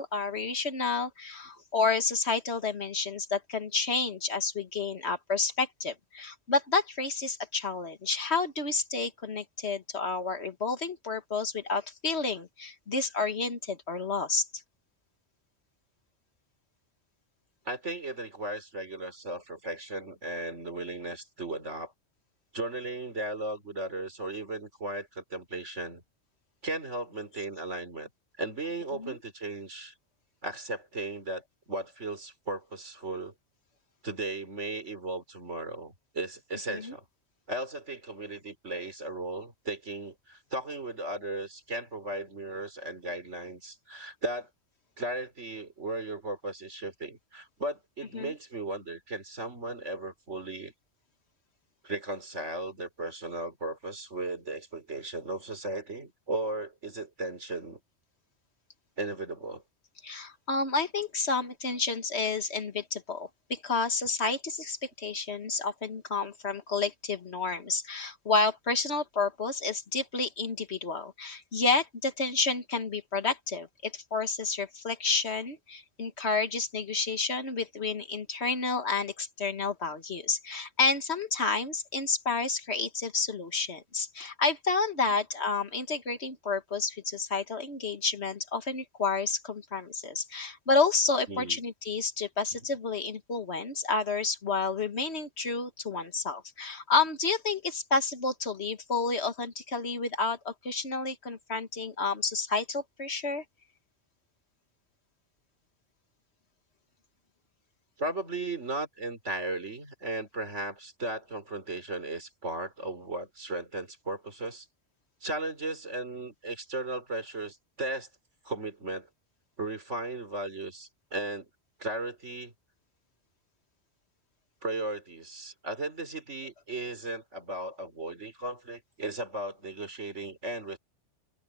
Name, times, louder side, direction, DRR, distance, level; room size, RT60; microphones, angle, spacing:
voice 1, 0.0-14.5 28.9-29.2 36.7-36.9 48.1-48.4 60.0-103.4, left 4 dB, 60° left, 1.9 m, -30 dB
voice 2, 17.7-21.9 22.5-26.0 26.6-28.1 28.4-29.9 30.4-33.3 34.0-37.0 37.5-44.5 45.0-50.7 51.8-57.8 59.0-59.6 85.1-85.2 91.3-91.6 108.0-114.7 115.2-118.1 118.4-119.1 119.6-121.5 121.8-122.5 124.6-130.8, right 2 dB, 75° right, 4.5 m, -36 dB
open air
omnidirectional pair, 1.2 m